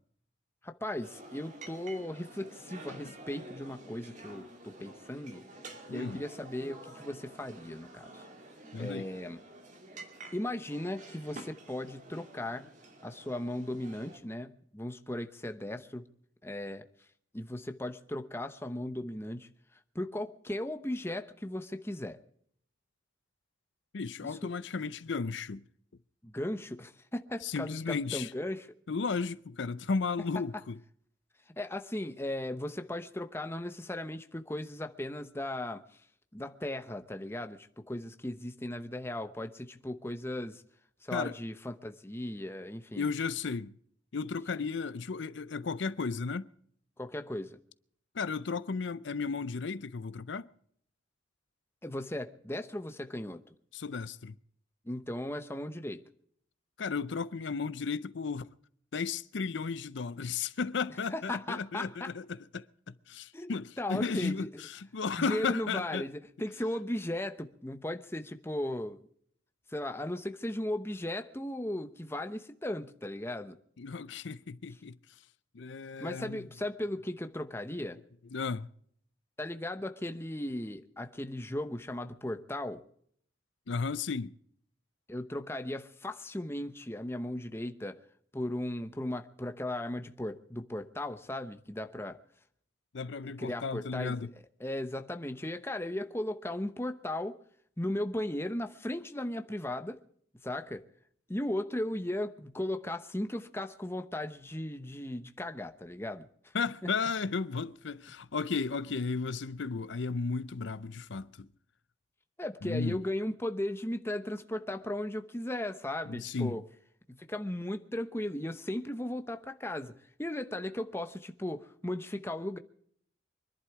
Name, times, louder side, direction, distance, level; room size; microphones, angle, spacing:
voice 1, 0.6-5.4 5.9-8.3 8.8-9.4 10.3-12.7 13.0-16.0 16.4-16.8 17.3-19.5 19.9-22.2 24.2-24.5 26.2-28.7 31.6-36.0 36.3-40.6 41.0-43.1 47.0-47.6 51.8-53.4 54.8-56.0 61.1-62.1 63.3-64.6 65.2-69.0 69.7-73.6 76.0-78.0 79.4-82.8 85.1-88.0 88.3-92.2 93.4-94.3 94.6-97.4 97.8-100.0 100.4-100.8 101.3-106.5 112.4-116.6 117.1-122.6, left 1 dB, 10° left, 0.9 m, -37 dB
sound 1, 1.0-14.2, right 2 dB, 40° right, 2.3 m, -50 dB
voice 2, 8.7-9.0 23.9-25.6 27.4-28.3 28.9-30.8 41.1-41.3 43.0-43.7 44.1-46.5 48.1-50.5 53.7-54.3 56.8-58.5 58.9-62.7 63.1-66.1 73.8-75.0 75.5-76.4 78.3-78.7 83.7-84.3 92.9-94.3 106.5-111.5 112.6-113.0 116.1-116.6, left 4 dB, 65° left, 0.5 m, -34 dB
24.5 x 11.0 x 4.8 m
head